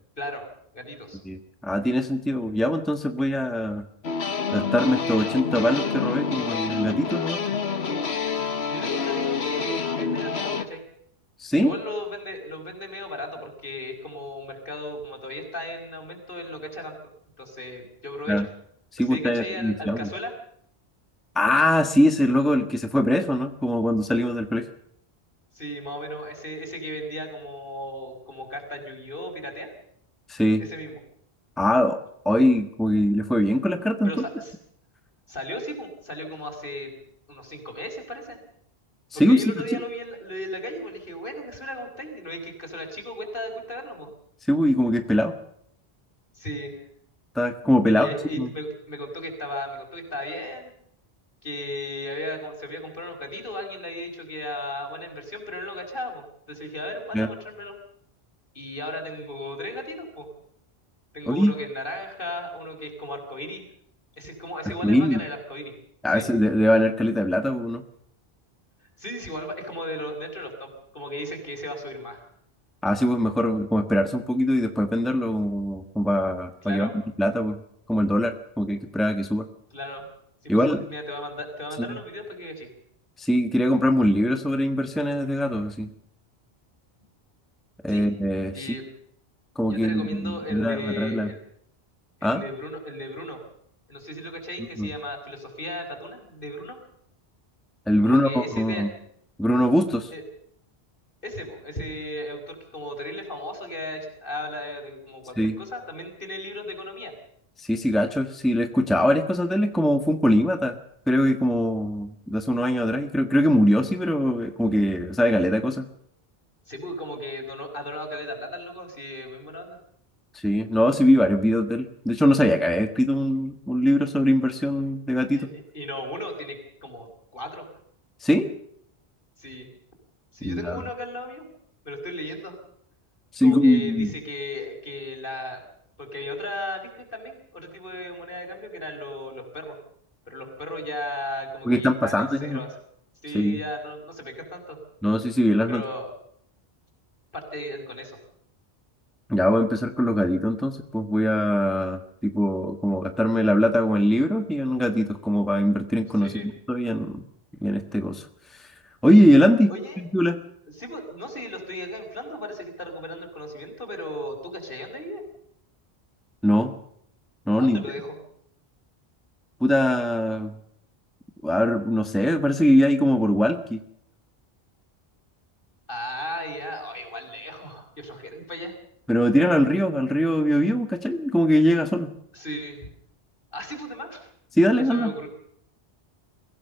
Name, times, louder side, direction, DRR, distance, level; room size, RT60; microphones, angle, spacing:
voice 1, 0.2-0.5 0.7-1.2 8.7-10.8 11.5-17.0 17.4-18.5 19.0-20.3 25.5-29.7 30.6-31.0 34.0-34.5 35.3-36.9 37.3-38.4 39.1-44.1 46.4-46.8 47.8-50.7 51.4-57.7 58.6-60.3 61.1-63.6 64.2-65.7 66.1-66.3 69.0-72.3 76.6-76.9 79.7-80.1 80.4-82.7 87.9-88.0 88.5-88.9 89.6-91.4 92.2-93.4 93.9-96.8 98.0-98.9 100.1-100.2 101.2-107.1 116.7-119.8 125.3-125.5 125.7-127.7 129.4-129.7 130.3-131.4 131.8-132.6 133.4-135.6 136.0-139.8 140.3-142.7 143.2-144.8 145.7-146.1 147.3-148.2 156.2-156.5 159.7-160.0 160.7-165.2 167.6-168.2 175.9-178.7 182.3-182.9 183.5-184.3 184.6-185.3, left 1 dB, 55° left, 4 dB, 5.3 m, -35 dB
voice 2, 1.2-3.8 4.5-7.4 11.4-11.7 18.3-18.5 18.9-20.1 21.3-24.6 30.3-30.6 31.6-32.0 32.2-34.1 39.2-39.4 39.7-39.8 44.5-45.4 47.3-48.5 57.1-57.3 61.3-61.5 64.8-65.2 66.0-67.8 72.8-76.9 77.2-77.6 77.9-79.5 80.5-80.9 81.9-82.0 83.2-85.9 87.8-88.6 89.5-91.3 92.2-92.4 94.8-94.9 97.9-98.9 99.4-100.1 105.4-105.5 107.6-110.8 111.1-115.8 120.3-125.5 128.2-128.5 130.4-130.8 133.3-134.1 141.6-142.6 143.3-143.6 145.0-145.8 149.3-157.2 157.6-158.3 158.5-158.7 159.0-159.7 160.0-160.4 166.4-166.7 167.5-167.8 169.6-170.5 171.4-173.8 179.1-182.1 184.5-185.1, equal, ahead, 7 dB, 1.4 m, -22 dB
sound 1, 4.0-10.6, left 5 dB, 90° left, 1.6 m, -27 dB
23.5 x 16.5 x 6.8 m, 0.69 s
omnidirectional pair, 1.1 m